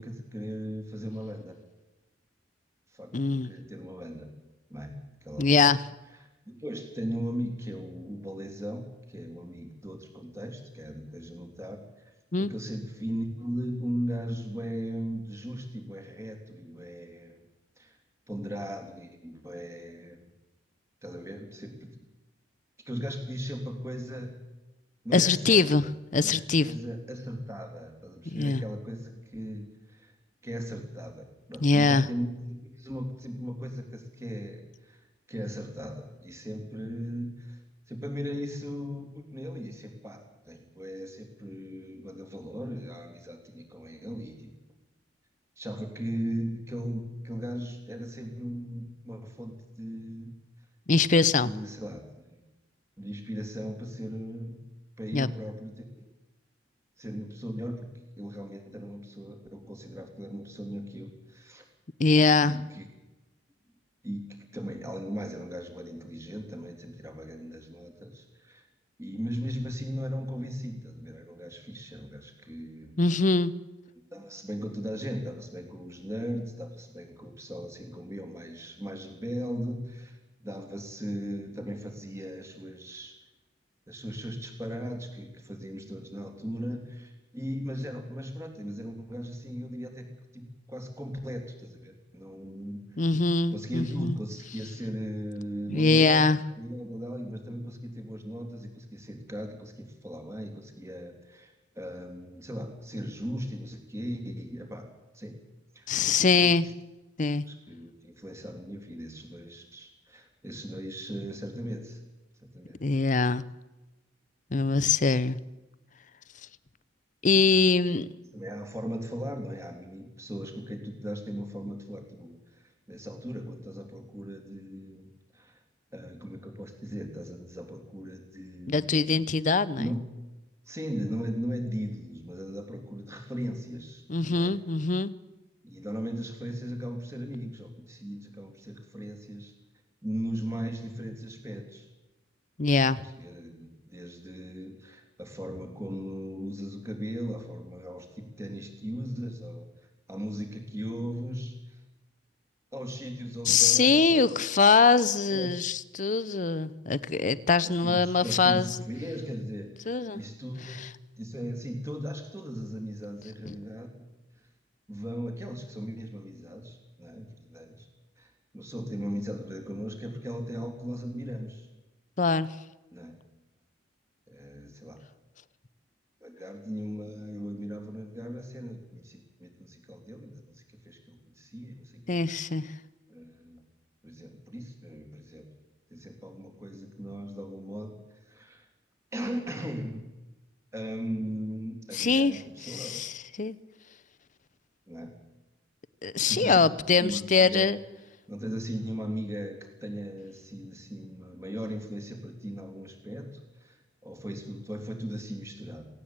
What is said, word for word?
quer querer fazer uma banda. De facto, hum. querer ter uma banda. Bem, aquela yeah. Depois tenho um amigo que é o, o Balezão, que é um amigo de outro contexto, que é depois de notar, hum. porque eu sempre vi nele um gajo bem justo e bem reto e bem ponderado e bem. Estás a ver? Sempre. Aqueles gajos que dizem sempre a coisa. Assertivo, é assertivo. Coisa acertada, estás a ver? Yeah. Aquela coisa que, que é acertada. Yeah. Tem, uma, sempre uma coisa que é, que é acertada. E sempre, sempre admirei isso muito nele. E sempre, pá, tipo, é sempre dando valor à amizade que tinha com ele. E tipo, achava que aquele, aquele gajo era sempre uma fonte de inspiração. De, sei lá, de inspiração para ser, para ele yep. próprio ter, ser uma pessoa melhor, porque ele realmente era uma pessoa, eu considerava que ele era uma pessoa melhor que eu. Yeah. E, que, e que também, além do mais, era um gajo bem inteligente, também sempre tirava grandes notas, e, mas mesmo assim não era um convencido, era um gajo fixe, era um gajo que uhum. dava-se bem com toda a gente, dava-se bem com os nerds, dava-se bem com o pessoal assim como eu, mais, mais rebelde, dava-se, também fazia as suas, as suas, os seus disparados que, que fazíamos todos na altura, e, mas, era, mas pronto, mas era um gajo assim, eu diria até tipo, quase completo, estás a ver? Não uhum, conseguia uhum. tudo, conseguia ser uh, yeah. mas também conseguia ter boas notas e conseguia ser educado, e conseguia falar bem, e conseguia um, sei lá, ser justo e não sei o quê, e, e epá, sim. Sim, sim. Acho que influenciaram a minha vida esses dois, esses dois uh, certamente. certamente. Yeah. É sério. E também há a forma de falar, não é? Há pessoas com quem tu te das têm uma forma de falar. Tu, nessa altura, quando estás à procura de. Uh, como é que eu posso dizer? Estás à procura de. Da tua identidade, não é? Não, sim, não é, não é de ídolos, mas é à procura de referências. Uhum, uhum. E normalmente as referências acabam por ser amigos ou conhecidos, acabam por ser referências nos mais diferentes aspectos. Yeah. Desde a forma como usas o cabelo, a forma, aos tipos de ténis que usas, ao, à música que ouves, aos sítios onde sim, vais, o que fazes, tudo. Estás numa uma fase. Vês, quer dizer, tudo. Isso, tudo, isso é assim, todo, acho que todas as amizades em realidade vão, aquelas que são mesmo amizades, não é? Uma pessoa que tem uma amizade para connosco é porque ela tem algo que nós admiramos. Claro. Não é? É, sei lá. A Edgar tinha uma. Eu admirava no Edgar a cena do conhecimento musical dele, da música fez que ele conhecia, não sei o quê. Sim. Uh, por exemplo, por isso, por exemplo, tem sempre alguma coisa que nós, de algum modo. um, sim. Sim. Não é? Sim, ou podemos ter. Não tens assim nenhuma amiga que tenha sido assim, uma maior influência para ti em algum aspecto? Ou foi, foi, foi tudo assim misturado?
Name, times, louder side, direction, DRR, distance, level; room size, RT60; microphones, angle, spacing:
voice 1, 0.0-1.6 2.9-4.3 4.7-4.9 5.2-5.8 6.4-12.1 12.4-17.4 17.8-18.0 18.3-20.2 21.0-22.0 22.8-24.4 25.0-25.9 26.2-30.1 30.4-35.0 35.3-37.6 37.9-44.5 45.6-50.3 51.4-52.4 53.0-54.6 55.0-56.1 57.0-57.9 58.2-61.7 62.4-62.8 64.0-64.3 64.5-68.6 69.0-73.0 74.0-80.2 80.4-83.1 83.9-92.8 93.5-96.2 96.6-104.9 105.1-105.4 105.7-105.9 106.3-106.5 107.4-112.0 112.4-112.8 118.3-122.6 122.9-125.6 125.9-129.2 129.8-130.1 130.7-134.0 134.3-134.5 135.6-139.5 140.0-141.9 142.8-149.7 150.1-151.8 152.7-154.5 155.3-155.5 157.6-160.8 161.2-164.1 164.9-167.9 168.2-171.7 172.9-173.2 174.3-175.0 176.2-180.5 180.8-182.2 183.1-183.6 184.0-185.5 185.9-188.7 189.1-190.1 190.7-193.0 194.9-195.1 196.3-196.6 196.9-197.8 198.3-203.8 204.0-205.9, equal, 15° right, 4 dB, 3.3 m, -38 dB
voice 2, 3.1-3.5 5.4-5.8 12.3-12.5 25.1-26.7 28.2-28.6 31.6-32.1 50.9-51.5 55.1-55.3 62.0-62.6 73.0-73.5 93.0-94.2 95.7-96.4 105.9-106.7 107.2-107.4 112.8-113.4 114.5-115.4 117.2-118.1 128.7-129.9 134.1-135.1 142.6-143.0 153.5-158.8 159.9-160.2 160.7-160.9 163.5-163.6 172.2-172.5 182.1-182.7 191.9-193.6 196.0-197.8, left 4 dB, 40° left, 18 dB, 0.7 m, -23 dB
17.5 x 17.5 x 8.8 m, 1.0 s
head